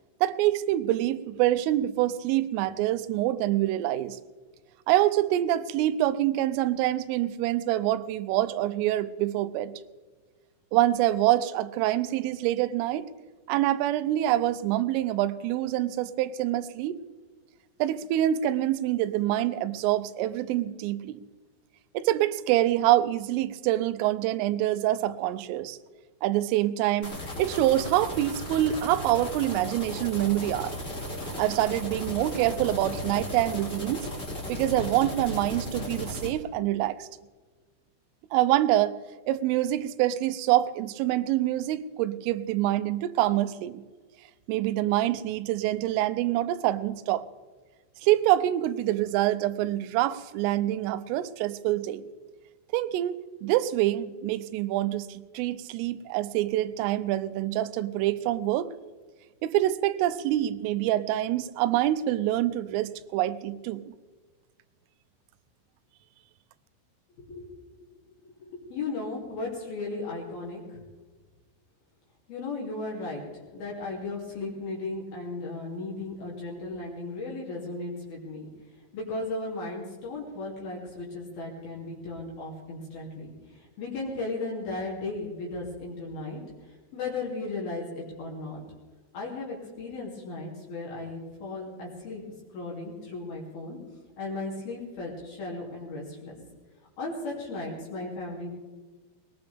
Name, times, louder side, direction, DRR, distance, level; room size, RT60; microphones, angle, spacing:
voice 1, 0.2-4.2 4.9-9.7 10.7-13.1 13.5-17.0 17.8-21.2 21.9-25.8 26.2-30.7 31.4-34.1 34.5-37.1 38.3-39.0 39.3-43.8 44.5-47.3 48.0-52.0 52.7-58.7 59.4-63.9, right 14 dB, 85° right, 13 dB, 3.2 m, -26 dB
sound 1, 27.0-36.3, left 1 dB, 25° left, 2.1 m, -36 dB
voice 2, 67.2-67.6 68.4-70.6 72.3-78.5 78.9-86.4 86.9-88.6 89.1-92.2 92.5-93.8 94.2-96.3 97.0-98.6, left 3 dB, 55° left, -4 dB, 4.3 m, -36 dB
21.0 x 20.0 x 3.5 m, 1.3 s
omnidirectional pair, 5.8 m